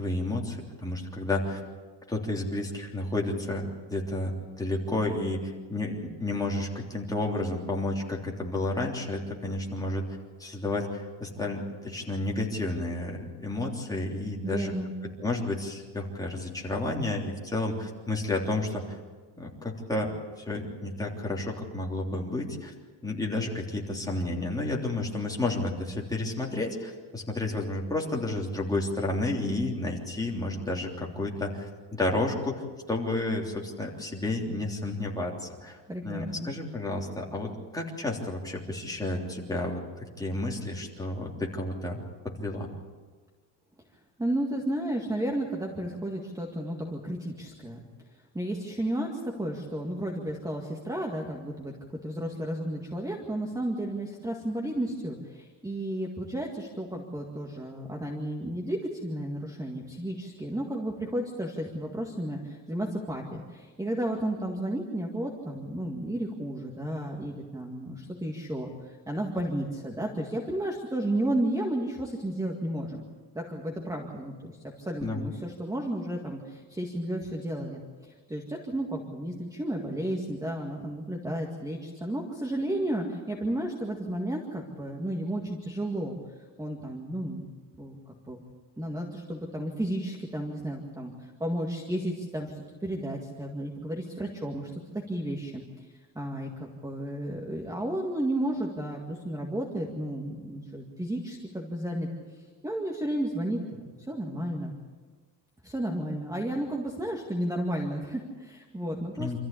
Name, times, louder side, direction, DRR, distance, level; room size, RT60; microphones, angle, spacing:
voice 1, 0.0-1.6 2.1-10.0 10.4-14.7 15.0-19.0 19.4-22.7 23.0-32.6 32.9-42.7 75.0-75.3 109.2-109.4, left 2 dB, 10° left, -2 dB, 3.3 m, -31 dB
voice 2, 14.4-14.9 35.9-36.5 44.2-47.9 48.3-51.7 52.0-73.0 73.3-86.2 86.6-87.5 87.8-88.4 88.8-94.8 95.1-102.1 102.3-104.7 105.6-109.4, right 1 dB, 5° right, 0 dB, 2.0 m, -33 dB
26.5 x 14.5 x 8.6 m, 1.4 s
cardioid pair, 150°, 46 cm